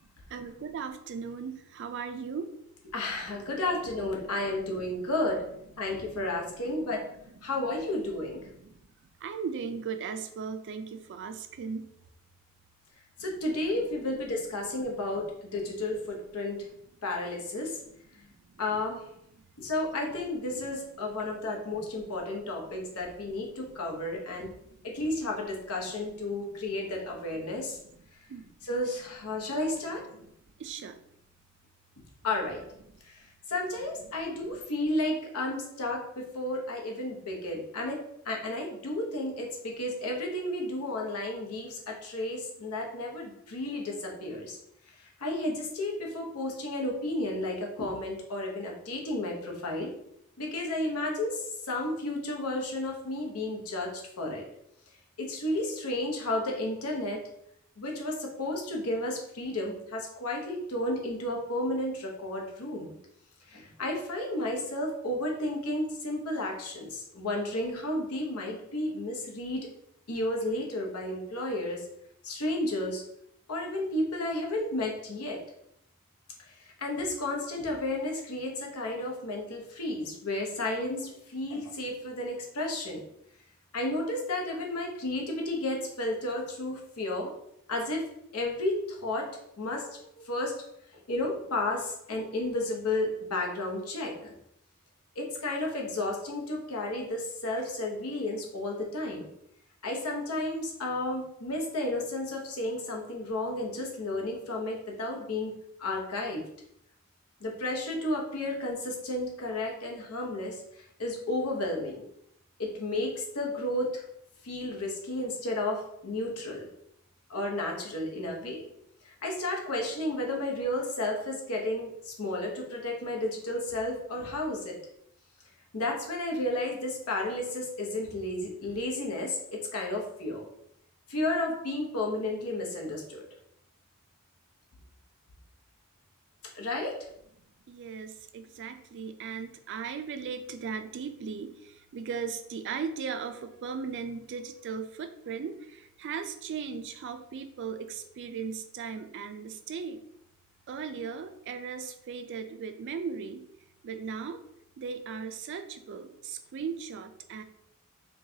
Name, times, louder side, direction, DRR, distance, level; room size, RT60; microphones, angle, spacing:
voice 1, 0.3-2.5 3.4-3.6 4.8-4.9 6.2-6.3 6.7-6.9 8.2-8.8 9.2-11.9 18.3-18.5 26.4-26.5 27.9-28.0 28.3-28.6 29.4-29.5 30.2-30.3 30.6-31.0 34.5-34.6 137.7-150.0 150.7-153.4 153.8-154.4 154.8-157.4, right 6 dB, 55° right, 9 dB, 0.3 m, -37 dB
voice 2, 2.9-5.5 5.8-7.1 7.4-8.4 13.2-16.7 17.0-17.8 18.1-18.2 18.6-19.0 19.6-24.5 24.8-27.8 28.6-30.0 32.2-32.6 33.0-44.6 44.9-49.9 50.4-54.4 55.2-57.2 57.8-62.9 63.5-69.7 70.1-71.9 72.2-73.0 73.5-75.4 76.5-83.0 83.7-87.3 87.7-90.6 91.1-94.3 95.2-99.3 99.8-105.5 105.8-106.4 107.4-112.0 112.6-114.0 114.4-116.7 117.3-118.6 119.0-124.8 125.7-130.4 131.1-133.2 136.5-137.0, left 1 dB, 85° left, 0 dB, 0.9 m, -32 dB
4.6 x 2.3 x 2.7 m, 0.76 s
head